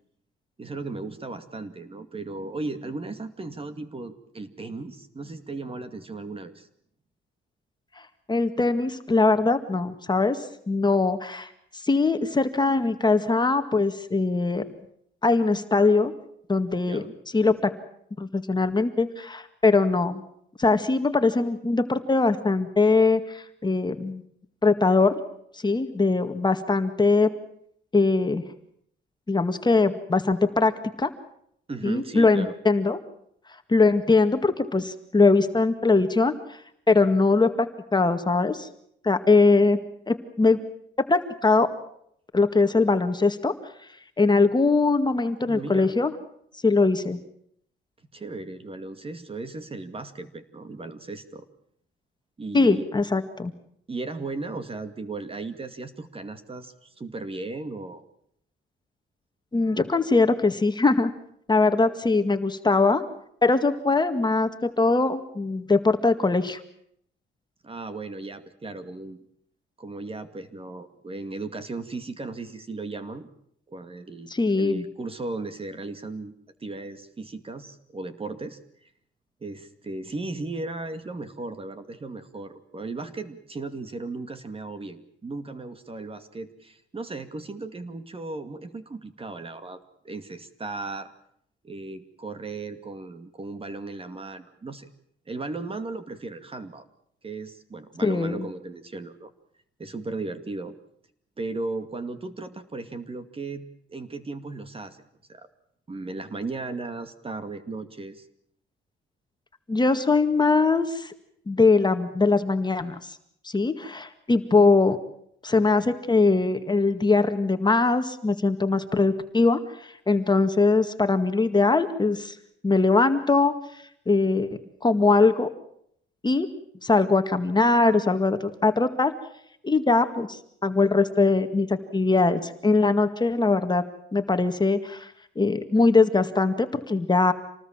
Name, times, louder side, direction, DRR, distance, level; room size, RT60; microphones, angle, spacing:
voice 1, 0.6-6.7 16.8-17.1 31.7-32.5 45.5-46.0 48.1-51.4 52.4-52.8 53.9-58.0 67.6-69.2 69.8-73.3 73.7-76.3 76.6-78.9 79.4-91.1 91.6-94.9 95.3-96.8 97.2-99.3 99.8-100.7 101.4-105.0 105.3-105.5 105.9-108.3, right 3 dB, 30° right, 10 dB, 2.3 m, -36 dB
voice 2, 8.3-11.5 11.8-14.6 15.2-16.1 16.5-17.0 17.3-17.7 18.2-20.2 20.6-24.2 24.6-25.1 25.6-27.3 27.9-28.5 29.3-30.7 31.0-31.1 31.8-33.0 33.7-36.3 36.9-37.7 37.9-38.7 39.0-40.6 41.1-41.7 42.3-43.5 44.2-46.1 46.6-47.2 52.5-53.5 59.5-61.1 61.5-63.0 63.4-64.5 64.8-66.6 74.3-74.8 98.0-98.5 109.7-111.1 111.5-113.2 113.4-115.0 115.4-122.4 122.6-123.5 124.1-125.5 126.2-126.5 126.8-129.1 129.6-133.8 134.1-137.3, left 3 dB, 20° left, 7 dB, 1.9 m, -21 dB
27.5 x 19.5 x 7.4 m, 0.71 s
cardioid pair, 90°, 20 cm